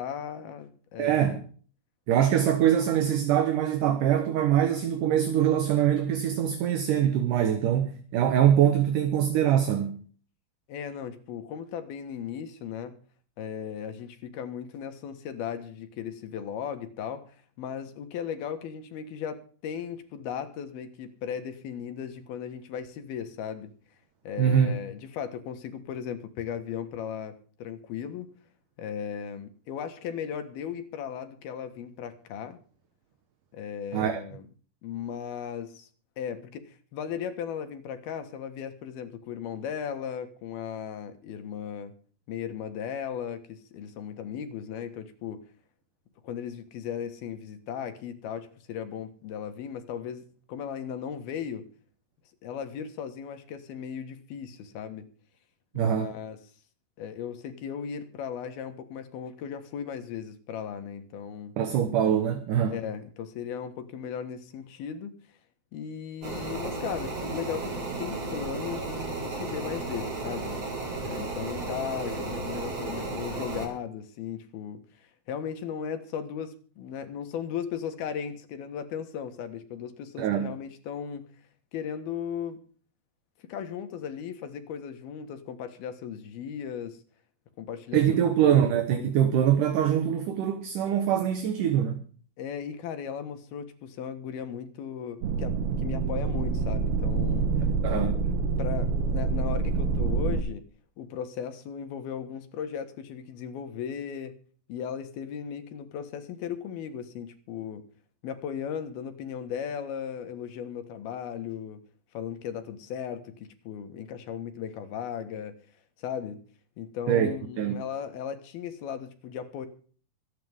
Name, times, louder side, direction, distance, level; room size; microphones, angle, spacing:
voice 1, 0.0-1.4 10.7-13.0 13.4-23.7 24.2-28.3 28.8-32.6 33.5-34.5 34.8-35.9 36.2-41.9 42.3-45.4 46.2-51.7 52.4-55.1 55.8-56.4 57.0-61.5 62.7-65.1 65.7-70.6 71.0-81.3 81.7-82.6 83.5-87.0 87.6-88.6 89.0-89.1 92.4-97.5 97.9-98.1 98.6-100.6 101.0-104.4 104.7-107.8 108.2-111.8 112.1-115.5 116.0-116.4 116.8-119.7, left 8 dB, 85° left, 3.5 m, -36 dB
voice 2, 1.0-1.4 2.1-10.0 24.4-24.8 33.9-34.2 55.7-56.1 61.6-62.8 80.2-80.5 87.9-92.0 97.8-98.2 117.1-117.8, right 10 dB, 65° right, 2.6 m, -24 dB
sound 1, 66.2-73.7, right 3 dB, 40° right, 5.3 m, -34 dB
sound 2, 95.2-100.4, right 4 dB, 85° right, 3.1 m, -27 dB
25.0 x 9.5 x 3.6 m
omnidirectional pair, 4.2 m